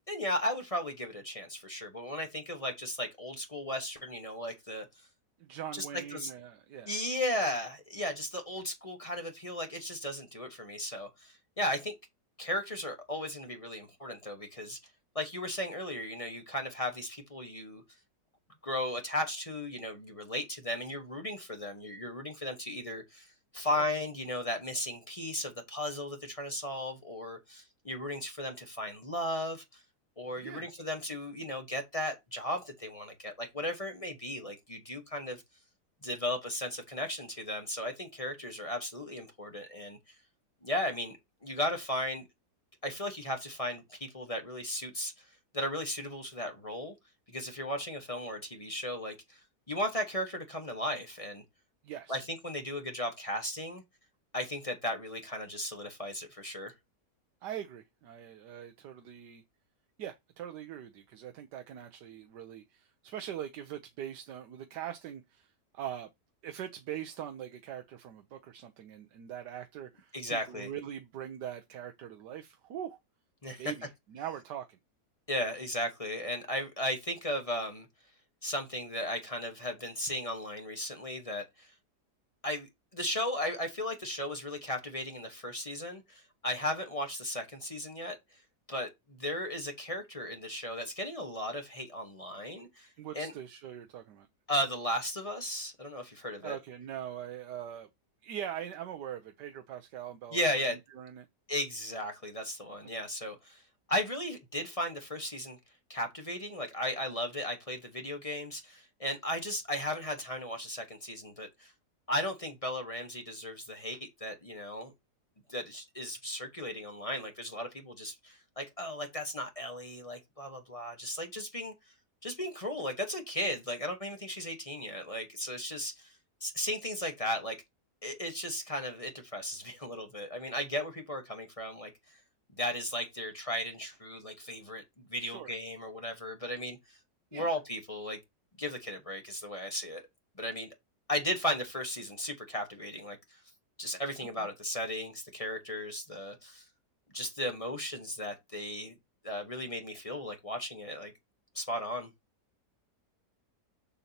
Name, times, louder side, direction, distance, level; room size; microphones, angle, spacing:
voice 1, 0.1-4.9 5.7-6.3 6.8-11.9 12.4-14.8 15.1-17.8 18.6-23.3 23.5-29.6 30.2-35.4 36.0-40.0 40.6-41.2 41.4-42.2 42.8-45.3 45.5-46.9 47.3-49.4 49.7-51.4 52.1-53.8 54.3-56.7 70.1-70.7 73.4-73.7 75.3-77.9 78.4-81.7 82.4-88.2 88.7-92.9 93.1-93.3 94.5-96.6 100.3-100.8 101.5-103.6 103.9-105.6 105.9-111.7 112.1-114.9 115.5-121.7 122.2-126.1 126.4-127.6 128.0-131.9 132.6-134.8 135.1-137.0 137.3-138.2 138.6-140.0 140.4-140.7 141.1-143.4 143.8-146.6 147.1-148.9 149.2-151.1 151.5-152.1, left 1 dB, 25° left, 1.2 m, -36 dB
voice 2, 5.4-6.9 23.6-23.8 30.4-30.7 51.8-52.2 57.4-59.4 60.0-65.5 65.7-66.1 66.4-73.0 73.6-74.8 93.0-94.3 96.4-97.9 98.2-101.3 135.2-135.5 137.3-137.5, right 10 dB, 85° right, 1.4 m, -42 dB
7.1 x 6.9 x 2.9 m
omnidirectional pair, 1.8 m